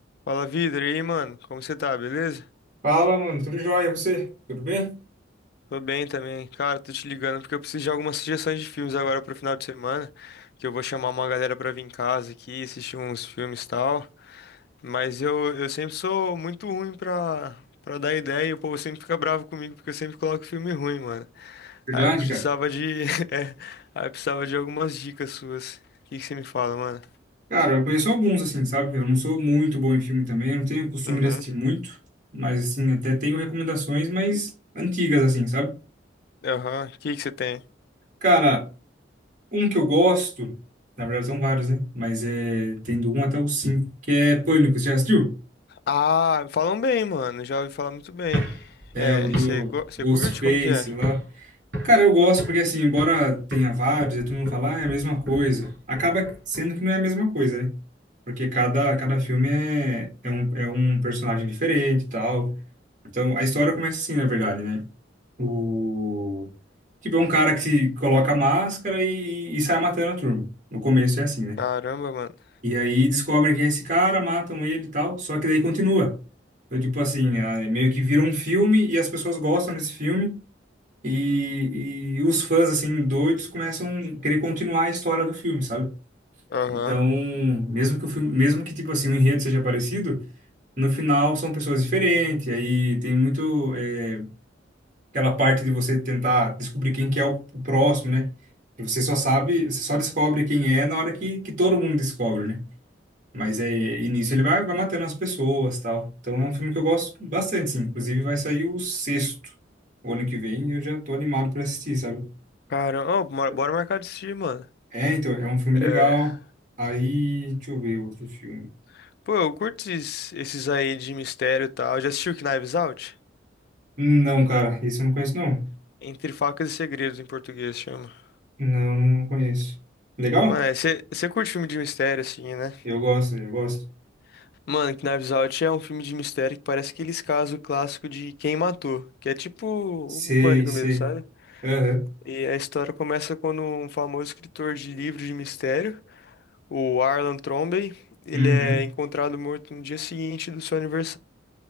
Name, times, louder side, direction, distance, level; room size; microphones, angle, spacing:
voice 1, 0.3-2.4 5.7-17.6 17.9-25.8 26.1-27.0 31.1-31.4 36.4-37.6 45.9-50.8 71.6-72.3 86.5-87.0 112.7-114.7 115.8-116.2 118.9-123.1 126.0-128.2 130.4-132.8 134.3-141.7 142.3-146.3 146.7-151.2, left 6 dB, 55° left, 0.3 m, -28 dB
voice 2, 2.8-4.9 21.9-22.4 27.5-32.0 32.3-35.7 38.2-38.6 39.5-40.5 41.0-43.8 44.1-45.3 48.9-49.7 50.0-51.2 51.8-57.7 58.3-62.5 63.1-64.8 65.4-66.5 67.0-70.4 70.7-71.6 72.6-76.1 76.7-80.4 81.0-85.9 86.7-90.2 90.8-94.3 95.1-98.3 98.8-102.6 103.3-109.3 110.0-112.2 114.9-116.3 116.8-118.7 124.0-125.6 128.6-129.7 130.2-130.6 132.8-133.8 140.1-141.1 141.6-142.0 148.3-148.8, equal, 40° right, 1.5 m, -23 dB
sound 1, 48.2-50.7 51.0-51.4 51.7-52.7 53.0-53.3 53.5-56.6, right 1 dB, 65° right, 2.7 m, -32 dB
5.2 x 3.0 x 3.0 m
head